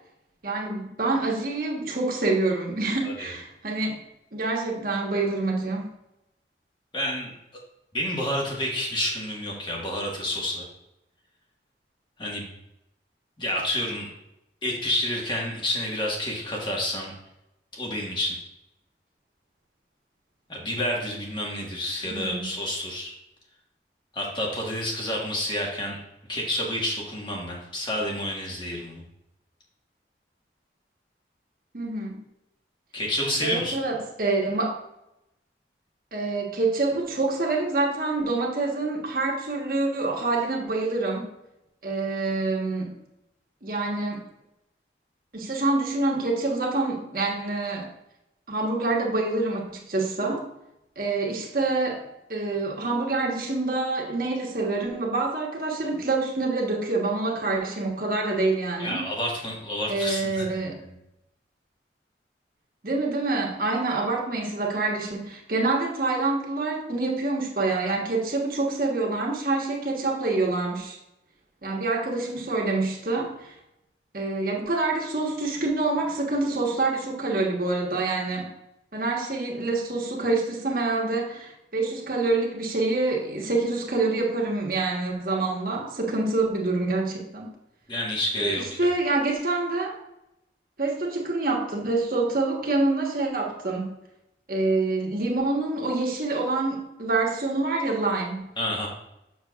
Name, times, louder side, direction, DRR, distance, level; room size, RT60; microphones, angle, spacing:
voice 1, 0.4-4.0 4.3-5.9 22.0-22.5 31.7-32.2 33.4-34.8 36.1-41.3 41.8-42.9 43.6-44.3 45.3-47.9 48.5-50.5 51.0-59.0 59.9-60.8 62.8-71.0 71.6-73.5 74.1-78.5 78.9-87.5 88.4-89.9 90.8-93.9 94.5-98.5, right 3 dB, 50° right, -1 dB, 1.3 m, -26 dB
voice 2, 6.9-7.3 7.9-10.6 12.2-12.5 13.4-14.1 14.6-17.1 17.7-18.4 20.5-23.1 24.1-26.0 26.3-29.0 32.9-33.7 58.8-60.5 60.8-60.9 87.9-88.9 98.6-98.9, left 1 dB, 25° left, -2 dB, 1.6 m, -29 dB
7.1 x 6.8 x 2.4 m, 0.87 s
head